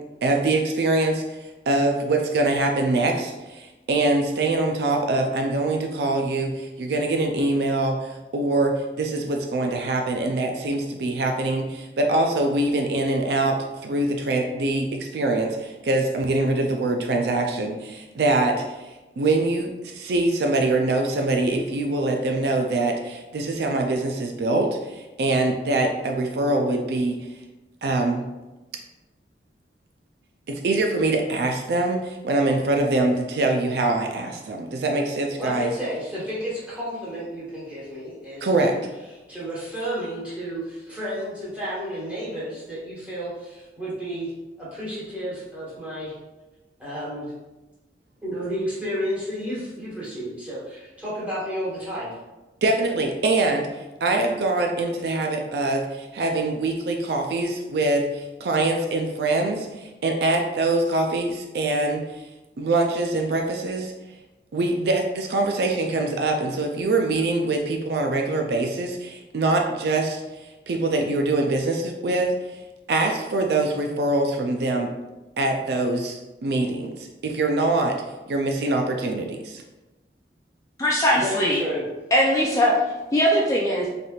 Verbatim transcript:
of the experience of what's going to happen next, and staying on top of, I'm going to call you, you're going to get an email, or this is what's going to happen, and that seems to be happening, but also weaving in and out through the tra- the experience, because I'm getting rid of the word transaction, that when you see somebody or know somebody, if you will let them know that this is how my business is built, and that a referral would be, um, it's easier for me to ask them when I'm in front of them to tell you how I asked them. Does that make sense, guys? Well, that's it. The biggest compliment you can give me is correct to refer me to friends and family and neighbors that you feel would be appreciative of my, um, you know, the experience that you've you've received. So talk about me all the time. Definitely. And I have gone into the habit of having weekly coffees with clients and friends. And at those coffees and lunches and breakfasts, we that this conversation comes up. And so if you are meeting with people on a regular basis, not just people that you're doing business with, ask for those referrals from them at those meetings. If you're not, you're missing opportunities. Precisely. And Lisa, the other thing is,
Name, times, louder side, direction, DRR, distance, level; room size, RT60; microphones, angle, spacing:
voice 1, 0.2-18.6 18.8-27.2 27.8-28.3 30.5-35.7 38.4-38.8 52.6-62.3 62.6-63.9 64.5-72.4 72.9-74.9 75.4-78.0 78.3-79.6, right 2 dB, 65° right, 3 dB, 0.4 m, -24 dB
voice 2, 35.4-38.8 39.3-44.3 44.6-46.1 46.8-47.3 48.2-52.1 81.1-81.8, equal, 10° right, -9 dB, 1.4 m, -31 dB
voice 3, 80.8-81.6 82.1-82.7 83.1-83.9, equal, 15° left, -4 dB, 0.3 m, -20 dB
4.1 x 3.3 x 2.3 m, 1.1 s
head